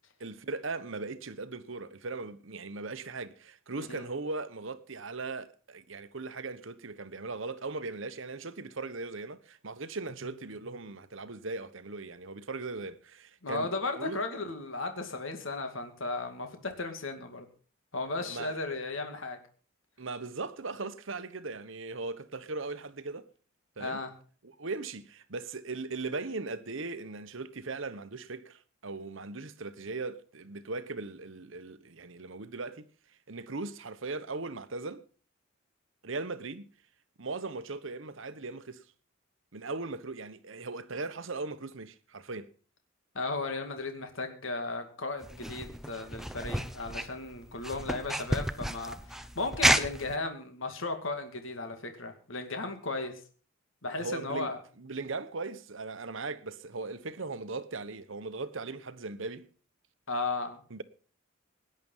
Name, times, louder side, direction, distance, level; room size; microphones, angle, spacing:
voice 1, 0.2-13.7 14.0-14.2 18.2-18.6 20.0-23.2 23.8-24.0 24.6-32.9 33.3-35.0 36.0-36.7 37.2-38.8 39.5-42.5 54.0-54.5 54.8-59.5 60.7-60.9, right 3 dB, 65° right, 1.1 m, -38 dB
voice 2, 13.4-17.5 17.9-19.4 23.8-24.1 43.1-53.2 53.8-54.6 60.1-60.6, left 3 dB, 65° left, 2.3 m, -35 dB
sound 1, 45.2-50.2, right 1 dB, ahead, 0.8 m, -31 dB
17.0 x 10.5 x 5.6 m
head